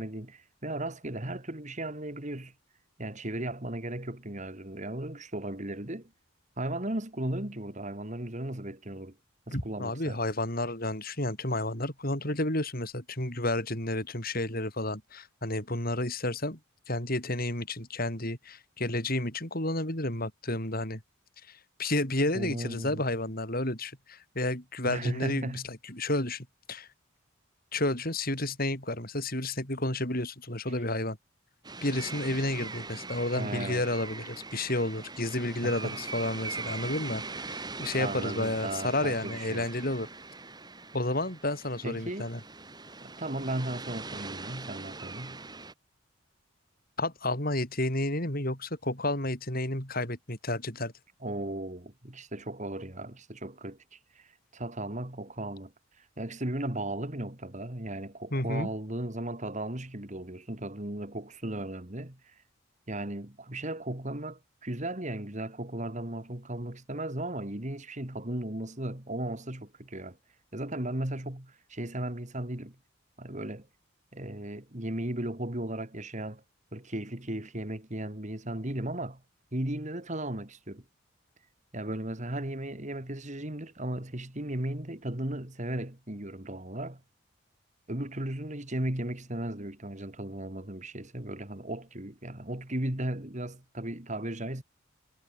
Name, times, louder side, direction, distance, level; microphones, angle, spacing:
voice 1, 0.0-2.5 3.0-6.1 6.6-9.2 9.5-10.2 22.3-23.0 24.9-25.7 33.3-33.8 35.6-36.0 37.9-39.7 41.8-42.3 43.0-45.4 51.2-62.4 62.9-70.2 70.5-72.8 73.2-73.7 74.1-76.4 76.7-79.2 79.5-80.8 81.7-87.0 87.9-94.6, right 1 dB, 35° right, 2.5 m, -36 dB
voice 2, 9.5-16.6 16.9-21.0 21.5-26.9 27.7-31.2 31.8-40.1 40.9-42.4 47.0-50.9 58.3-58.7, left 1 dB, 45° left, 6.5 m, -31 dB
sound 1, 31.6-45.7, right 3 dB, 20° right, 2.9 m, -41 dB
head